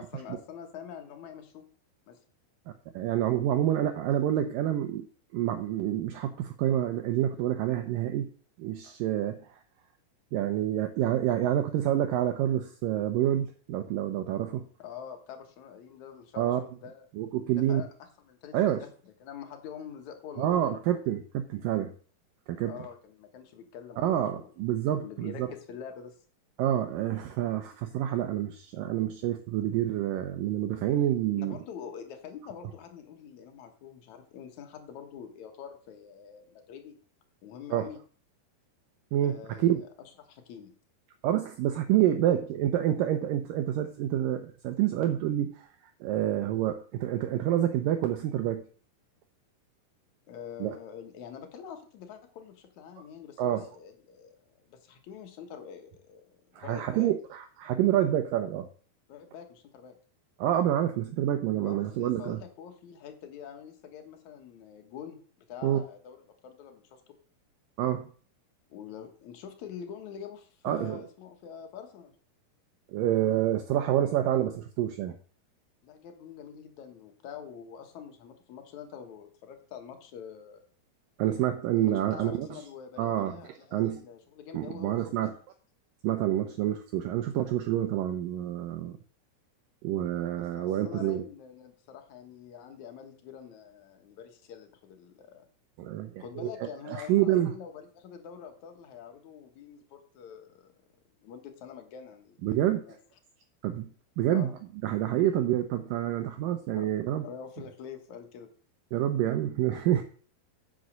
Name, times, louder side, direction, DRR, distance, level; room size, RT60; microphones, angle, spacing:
voice 1, 0.0-1.6 2.1-2.2 14.8-17.1 17.5-20.8 22.7-24.5 24.9-26.2 28.8-28.9 31.4-37.0 37.4-38.0 39.2-40.7 50.3-54.4 54.7-57.1 59.1-60.0 61.6-65.2 65.5-67.2 68.7-72.1 75.8-80.6 81.7-85.4 90.6-95.5 96.2-100.7 101.2-102.4 102.8-103.0 104.3-104.6 106.8-106.9 107.2-108.5, left 7 dB, 60° left, 5 dB, 2.4 m, -45 dB
voice 2, 2.9-5.1 5.3-8.3 8.6-9.4 10.3-14.7 16.4-16.6 17.2-17.8 18.5-18.8 20.4-21.9 22.5-22.7 24.0-25.5 26.6-31.5 37.7-37.9 39.1-39.8 41.2-45.7 46.0-48.6 50.6-50.8 53.4-53.6 56.6-58.7 60.4-62.4 65.6-65.8 67.8-68.1 70.7-71.0 72.9-75.2 81.2-82.6 83.0-83.3 83.7-84.0 84.5-85.3 86.0-89.0 89.8-91.2 95.8-97.5 102.4-102.8 103.6-103.9 104.2-104.5 104.8-107.2 108.9-110.0, right 12 dB, 75° right, 7 dB, 2.2 m, -28 dB
9.3 x 6.3 x 6.6 m, 0.43 s
omnidirectional pair, 4.4 m